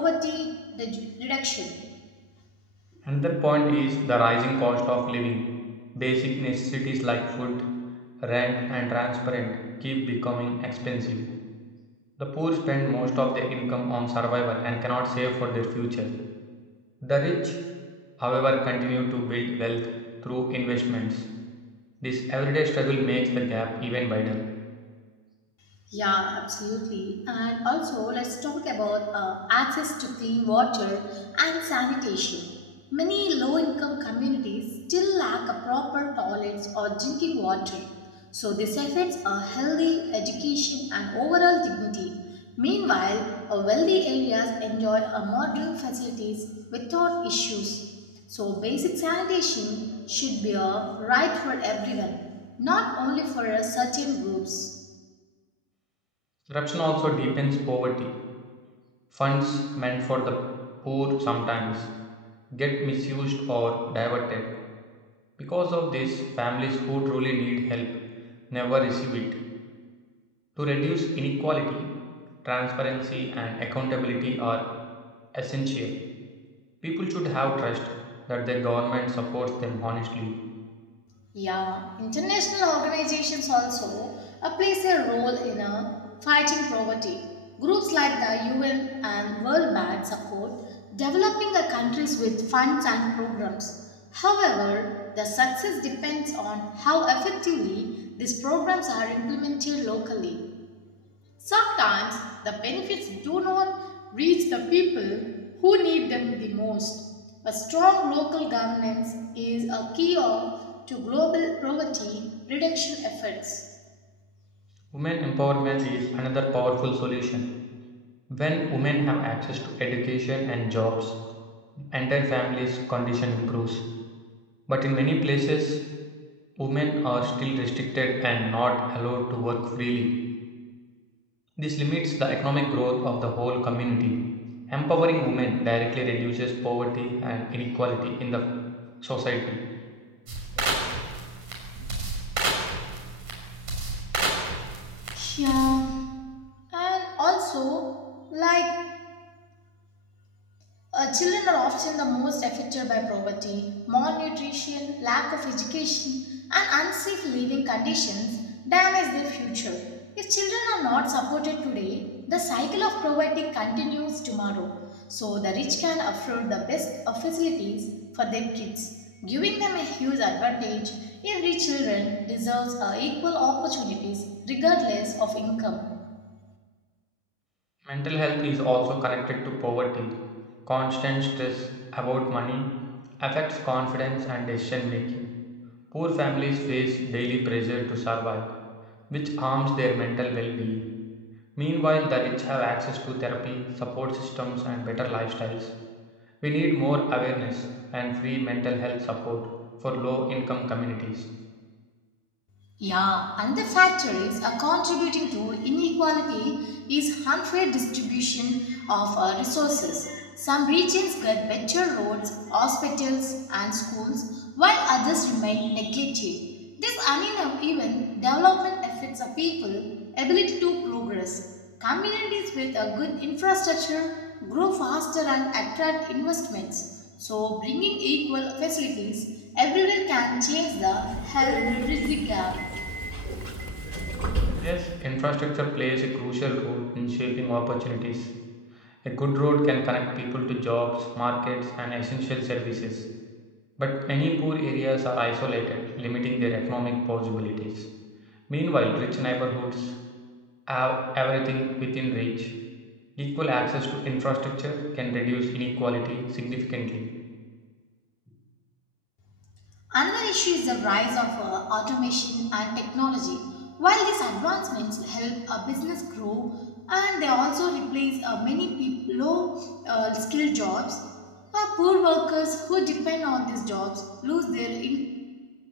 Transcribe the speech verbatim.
poverty reduction. Another point is the rising cost of living. Basic necessities like food, rent, and transport keep becoming expensive. The poor spend most of their income on survival and cannot save for their future. The rich, however, continue to build wealth through investments. This everyday struggle makes the gap even wider. Yeah, absolutely. And also, let's talk about uh, access to clean water and sanitation. Many low income communities still lack a proper toilets or drinking water. So, this affects a healthy education and overall dignity. Meanwhile, a wealthy areas enjoy a modern facilities without issues. So, basic sanitation should be a right for everyone, not only for a certain groups. Corruption also deepens poverty. Funds meant for the poor sometimes get misused or diverted. Because of this, families who truly need help never receive it. To reduce inequality, transparency and accountability are essential. People should have trust that their government supports them honestly. Yeah, international organizations also uh, plays a role in uh, fighting poverty. Groups like the U N and World Bank support developing the countries with funds and programs. However, the success depends on how effectively these programs are implemented locally. Sometimes the benefits do not reach the people who need them the most. A strong local governance is a key of, to global poverty reduction efforts. Women empowerment is another powerful solution. When women have access to education and jobs, entire families' condition improves. But in many places, women are still restricted and not allowed to work freely. This limits the economic growth of the whole community. Empowering women directly reduces poverty and inequality in the society. Yeah, and also like uh, children are often the most affected by poverty, malnutrition, lack of education, and unsafe living conditions damage their future. If children are not supported today, the cycle of poverty continues tomorrow. So the rich can afford the best of facilities for their kids, giving them a huge advantage. Every children deserves uh, equal opportunities regardless of income. Mental health is also connected to poverty. Constant stress about money affects confidence and decision making. Poor families face daily pressure to survive, which harms their mental well being. Meanwhile, the rich have access to therapy, support systems, and better lifestyles. We need more awareness and free mental health support for low income communities. Yeah, another factor is uh, contributing to inequality is unfair distribution of uh, resources. Some regions get better roads, hospitals, and schools, while others remain neglected. This uneven development affects a people's ability to progress. Communities with a good infrastructure grow faster and attract investments. So, bringing equal facilities everywhere can change the health literacy gap. Yes, infrastructure plays a crucial role in shaping opportunities. A good road can connect people to jobs, markets, and essential services. But many poor areas are isolated, limiting their economic possibilities. Meanwhile, rich neighborhoods have everything within reach. Equal access to infrastructure can reduce inequality significantly. Another issue is the rise of uh, automation and technology. While these advancements help a business grow and they also replace uh, many peop- low uh, skilled jobs, uh, poor workers who depend on these jobs lose their in-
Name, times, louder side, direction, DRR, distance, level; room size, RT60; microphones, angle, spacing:
voice 1, 0.0-1.8 25.9-32.5 32.9-34.6 34.9-37.9 38.3-42.1 42.6-43.2 43.5-46.4 46.7-47.8 48.3-52.2 52.6-54.7 81.3-87.2 87.6-90.5 90.9-93.7 94.1-94.9 95.2-97.9 98.2-100.4 101.5-105.2 105.6-107.0 107.4-110.5 110.9-112.2 112.5-113.6 145.2-146.0 146.7-147.8 148.3-148.7 150.9-158.4 158.7-159.8 160.2-162.0 162.3-164.7 165.1-167.8 168.1-168.9 169.2-175.9 202.8-216.4 216.8-219.9 220.2-221.4 221.8-224.1 224.4-226.8 227.2-229.2 229.6-232.5 259.9-266.5 266.9-271.0 271.5-275.0, left 4 dB, 55° left, 2 dB, 4.3 m, -25 dB
voice 2, 3.0-5.4 5.9-7.6 8.2-9.6 9.8-11.2 12.2-16.1 17.0-17.6 18.2-19.8 20.2-21.3 22.0-24.4 56.5-58.1 59.1-60.4 60.8-61.9 62.5-64.5 65.4-67.9 68.5-69.3 70.6-71.9 72.4-74.6 75.3-76.0 76.8-77.8 78.3-80.3 114.9-117.5 118.3-121.1 121.8-123.8 124.7-125.8 126.6-130.1 131.6-134.1 134.7-138.4 139.0-139.6 140.5-140.7 177.8-180.1 180.7-181.7 181.9-182.7 183.2-185.3 185.9-188.4 189.1-190.8 191.6-195.7 196.4-197.6 197.9-199.5 199.8-201.2 234.6-238.3 239.0-243.0 243.8-247.9 248.5-249.9 250.7-252.5 253.2-257.1, equal, ahead, 1 dB, 6.6 m, -26 dB
sound 1, 140.3-145.9, right 2 dB, 55° right, 7.5 m, -30 dB
Subway metro underground, 230.7-234.9, right 1 dB, 15° right, 1.5 m, -31 dB
25.0 x 24.0 x 8.9 m, 1.6 s
omnidirectional pair, 4.2 m